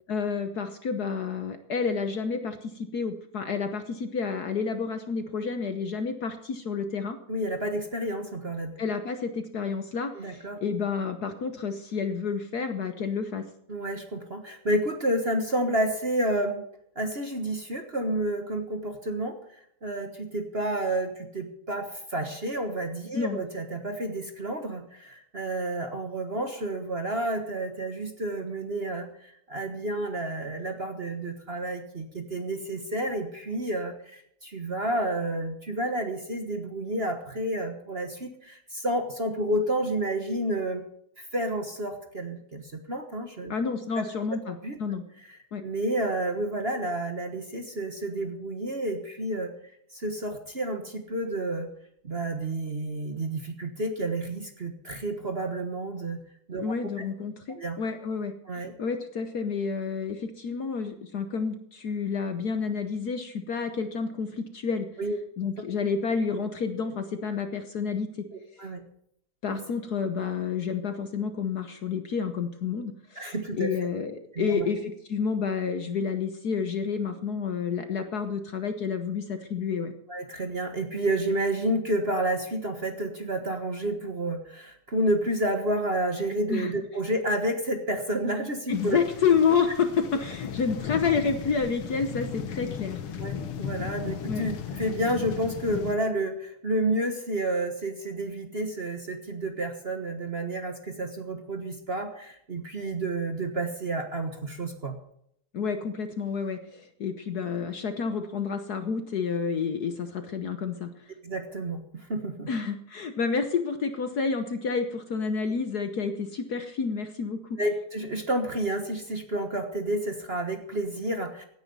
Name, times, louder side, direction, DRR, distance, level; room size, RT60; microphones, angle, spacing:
voice 1, 0.1-7.2 8.8-13.5 23.1-23.4 43.5-45.0 45.5-45.6 56.6-64.9 65.4-68.3 69.4-79.9 86.5-86.7 88.7-93.0 94.3-94.5 105.5-110.9 112.5-117.6, left 5 dB, 55° left, 8 dB, 1.3 m, -29 dB
voice 2, 7.3-8.7 10.1-10.6 13.7-16.6 16.9-19.4 19.8-40.8 41.2-43.5 43.9-44.1 44.4-44.8 45.3-49.5 49.9-51.7 52.0-56.2 56.5-57.0 57.5-57.8 58.5-58.7 65.0-65.2 68.3-68.8 69.5-69.6 73.2-73.9 74.3-74.6 80.1-89.0 93.2-104.9 111.2-112.5 117.6-121.4, right 1 dB, 35° right, 5 dB, 1.3 m, -30 dB
sound 1, 88.7-95.9, left 8 dB, 85° left, 2.1 m, -36 dB
16.5 x 10.0 x 5.4 m, 0.72 s
omnidirectional pair, 2.4 m